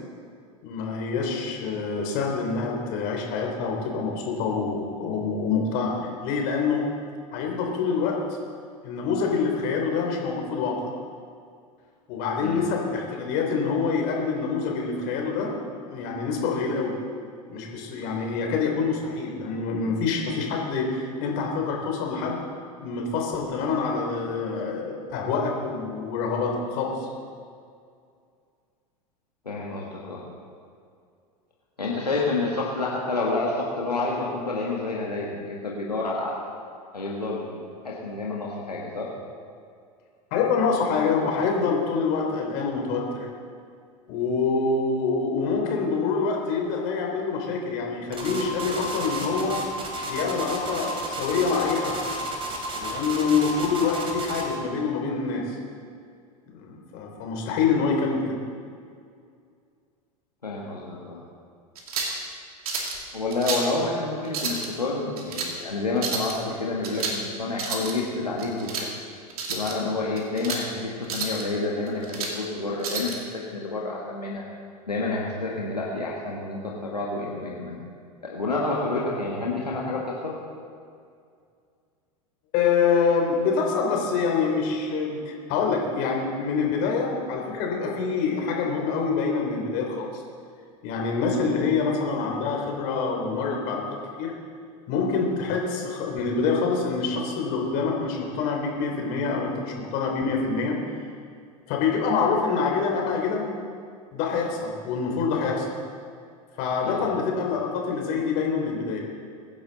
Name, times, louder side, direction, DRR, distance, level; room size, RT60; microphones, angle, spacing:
voice 1, 0.6-6.9 7.3-8.2 8.8-10.9 12.1-15.6 15.9-16.9 17.5-22.4 22.8-27.1 40.3-43.3 44.1-49.6 50.1-52.0 52.7-55.6 56.5-58.4 82.5-90.2 90.8-93.8 94.2-94.3 94.9-100.7 101.7-103.6 104.1-105.7 106.6-109.0, left 5 dB, 50° left, 0 dB, 3.5 m, -26 dB
voice 2, 29.5-30.2 31.8-36.3 36.9-37.6 37.8-39.1 60.4-61.2 63.1-68.7 69.5-74.4 74.9-77.8 78.2-80.4 106.8-107.1, left 3 dB, 90° left, -3 dB, 1.9 m, -29 dB
sound 1, 48.1-54.5, right 1 dB, 25° right, 3.0 m, -32 dB
sound 2, 61.8-62.2 62.7-63.0 63.3-63.7 64.3-64.7 65.2-65.5 66.0-66.3 66.8-67.2 67.5-67.9 68.4-68.9 69.3-69.8 70.2-70.7 71.0-71.4 71.9-72.4 72.8-73.2, right 4 dB, 65° right, 2.5 m, -30 dB
23.5 x 10.0 x 4.1 m, 2.3 s
figure-of-eight pair, 85°, 20 cm